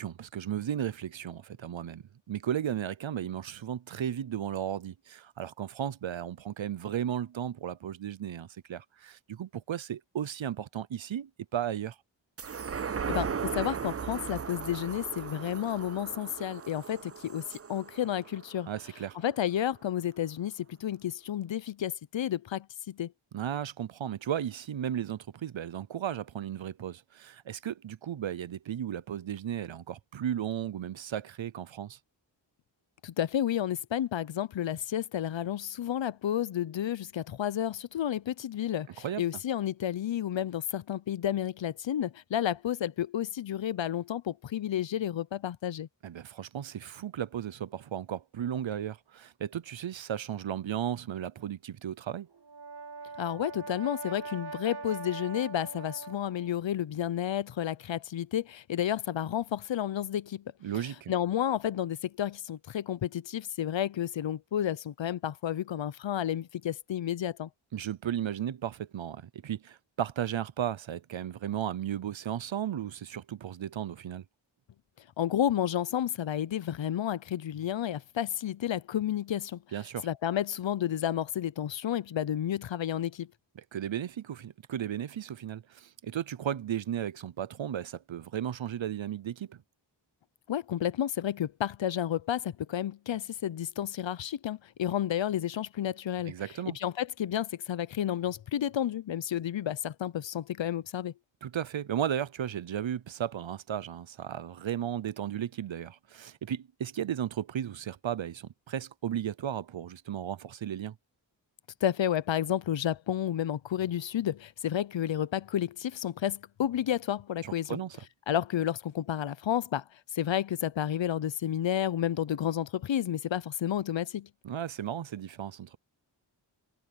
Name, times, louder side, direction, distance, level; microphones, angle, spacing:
voice 1, 0.0-12.0 18.7-19.2 23.3-32.0 39.0-39.2 46.0-52.3 60.6-61.1 67.7-74.2 79.7-80.1 83.7-89.6 96.3-96.8 101.4-111.0 117.4-118.0 124.4-125.8, right 10 dB, 75° right, 0.7 m, -35 dB
sound 1, 12.4-19.2 19.6-19.7, right 6 dB, 30° right, 0.5 m, -37 dB
voice 2, 13.1-18.7 19.2-23.1 33.0-45.9 53.2-60.4 61.1-67.5 75.2-79.6 80.0-83.3 90.5-96.3 96.7-101.1 111.8-117.8 118.3-119.8 120.1-124.3, left 10 dB, 70° left, 0.6 m, -31 dB
Brass instrument, 52.3-56.6, right 4 dB, 55° right, 1.9 m, -42 dB
wide cardioid pair, 80°, 47 cm